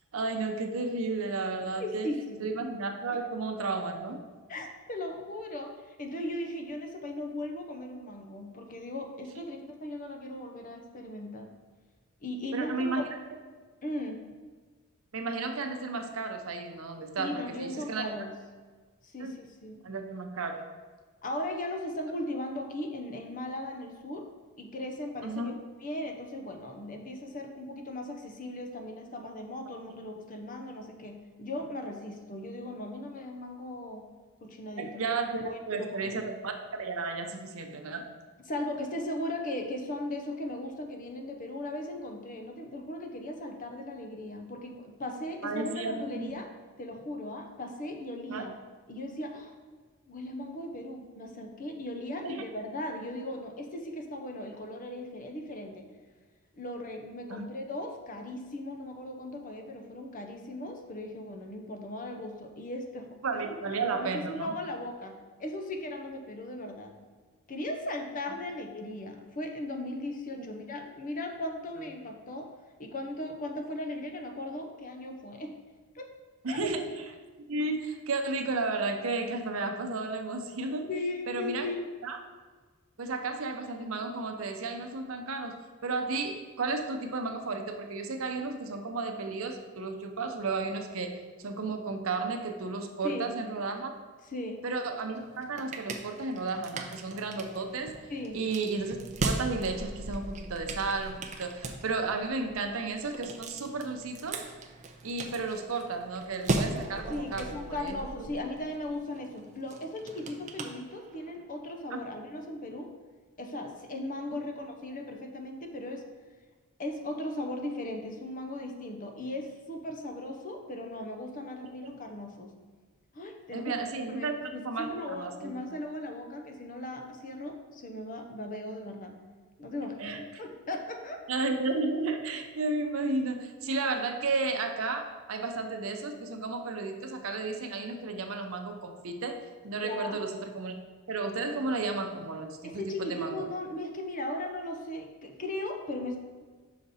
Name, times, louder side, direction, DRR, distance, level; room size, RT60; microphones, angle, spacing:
voice 1, 0.1-2.1 2.4-4.2 12.5-13.0 15.1-18.1 19.2-19.3 19.8-20.6 25.2-25.6 34.8-38.0 45.4-46.3 48.3-48.4 52.2-52.4 57.3-57.5 63.2-64.5 70.4-70.5 76.4-77.0 77.5-80.9 81.3-81.7 82.0-82.2 83.0-85.5 85.8-93.9 94.6-97.9 98.3-104.4 105.0-108.0 111.9-112.0 123.5-125.7 130.0-130.2 131.3-139.4 139.6-140.7 141.1-143.4, right 3 dB, 80° right, 5 dB, 0.7 m, -33 dB
voice 2, 1.8-2.4 4.5-11.5 12.2-12.9 13.8-14.2 17.2-18.3 19.0-19.8 21.2-24.3 24.6-25.5 25.8-34.1 34.4-34.9 35.4-36.2 38.5-46.5 46.8-48.5 48.9-49.6 50.1-55.9 56.5-63.4 63.9-66.9 67.5-72.5 72.8-75.5 75.9-76.1 76.5-76.7 80.9-81.8 93.0-93.3 94.3-94.6 98.1-98.4 107.1-112.9 113.4-116.0 116.8-122.5 123.1-123.7 124.1-124.3 124.5-129.2 129.6-131.2 139.7-140.2 142.6-146.2, left 1 dB, 40° left, 4 dB, 0.7 m, -37 dB
sound 1, 95.1-111.4, right 2 dB, 35° right, 0.5 m, -38 dB
5.8 x 5.1 x 4.1 m, 1.4 s
head